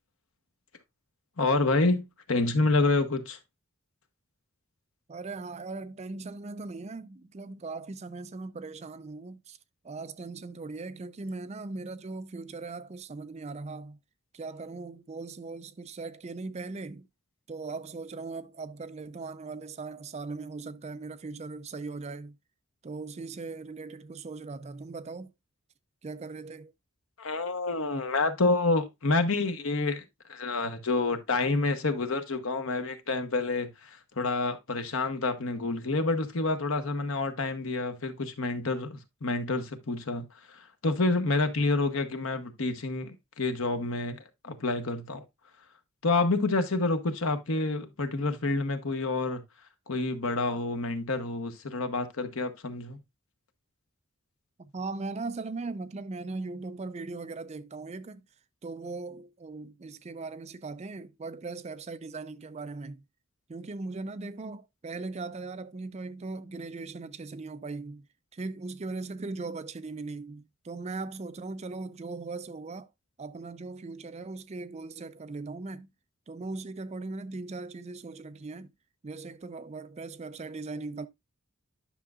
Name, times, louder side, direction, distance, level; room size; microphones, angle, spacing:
voice 1, 1.4-3.4 27.2-45.2 46.0-49.4 49.9-53.0, left 3 dB, 75° left, 1.1 m, -28 dB
voice 2, 5.1-9.6 9.8-14.0 14.3-17.0 17.5-22.4 22.8-25.3 26.0-26.7 54.6-58.2 58.6-63.0 63.5-68.1 68.3-72.9 73.2-75.9 76.3-78.7 79.0-81.1, right 3 dB, 30° right, 0.4 m, -39 dB
10.0 x 5.9 x 2.3 m
head